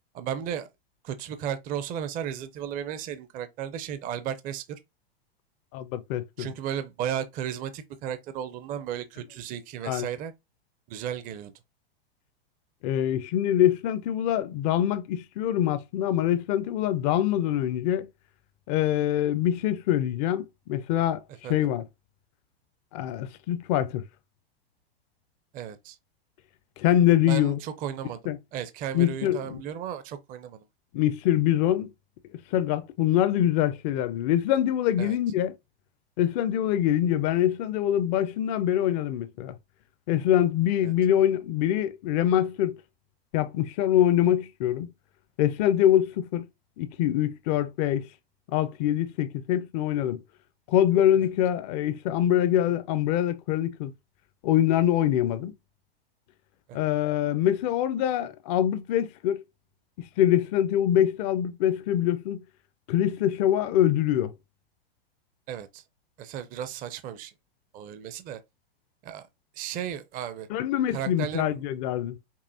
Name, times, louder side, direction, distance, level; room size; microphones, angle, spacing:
voice 1, 0.1-0.7 1.0-4.8 6.4-10.3 10.9-11.5 21.4-21.7 25.5-26.0 27.3-28.2 28.5-30.6 35.0-35.2 40.8-40.9 56.7-56.8 65.5-65.8 66.2-67.3 67.7-68.4 69.0-69.3 69.6-70.5 70.9-71.6, right 9 dB, 30° right, 0.5 m, -34 dB
voice 2, 5.7-6.5 9.8-10.1 12.8-18.1 18.7-21.2 21.5-21.8 22.9-24.0 26.8-27.6 28.3-28.4 28.9-29.6 30.9-31.9 32.5-35.5 36.2-39.6 40.1-42.8 43.3-44.9 45.4-46.5 46.8-48.1 48.5-50.2 50.7-53.9 54.4-55.5 56.7-59.4 60.2-62.4 62.9-64.3 70.5-72.2, left 11 dB, 45° left, 0.4 m, -24 dB
5.4 x 2.3 x 2.6 m
hypercardioid pair, 110°, 31 cm